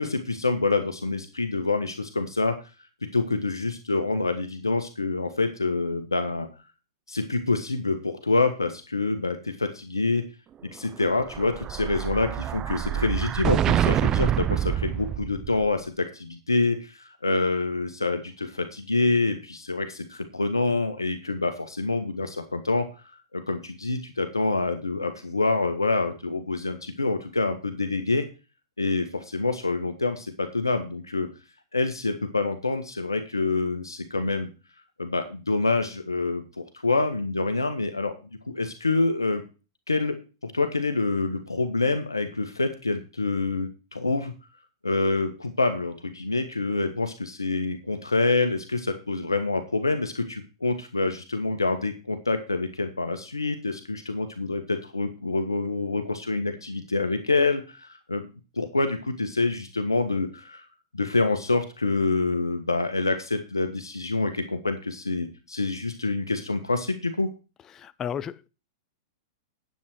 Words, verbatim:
c'est plus simple, voilà, dans son esprit de voir les choses comme ça, plutôt que de juste rendre à l'évidence que en fait, heu, bah, c'est plus possible pour toi parce que, bah, tu es fatigué et cetera, tu vois? Toutes ces raisons-là qui font que c'est très légitime, hein, comme ça, je veux dire, tu as consacré beaucoup de temps à cette activité, heu, ça a dû te fatiguer et puis c'est vrai que c'est très prenant et que, bah, forcément, au bout d'un certain temps, heu, comme tu dis, tu t'attends à de à pouvoir, heu, voilà, te reposer un petit peu, en tout cas un peu déléguer et forcément sur le long terme, c'est pas tenable donc heu, elle, si elle peut pas l'entendre, c'est vrai que c'est quand même, heu, bah, dommage, heu, pour toi, mine de rien. Mais alors, du coup, est-ce que, heu, quel pour toi, quel est le le problème avec le fait qu'elle te trouve, heu, «coupable» entre guillemets, qu'elle pense que c'est contre elle? Est-ce que ça te pose vraiment un problème? Est-ce que tu comptes, bah, justement garder contact avec elle par la suite? Est-ce que justement tu voudrais peut-être re re reconstruire une activité avec elle? Heu, pourquoi du coup tu essaies justement de de faire en sorte que, bah, elle accepte la décision et qu'elle comprenne que c'est c'est juste une question de principe, du coup? Alors je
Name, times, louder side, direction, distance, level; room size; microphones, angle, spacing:
voice 1, 0.0-2.6 3.1-6.5 7.1-10.2 10.7-28.3 28.8-31.3 31.7-34.5 35.0-38.1 38.4-39.4 39.9-40.2 40.4-44.3 44.8-58.2 58.6-60.7 60.9-67.3, left 3 dB, 85° left, 1.4 m, -26 dB
Explosion, 11.0-15.7, right 11 dB, 25° right, 0.4 m, -26 dB
voice 2, 67.7-68.5, left 8 dB, 25° left, 0.7 m, -33 dB
10.5 x 8.1 x 4.5 m
figure-of-eight pair, 105°, 2 cm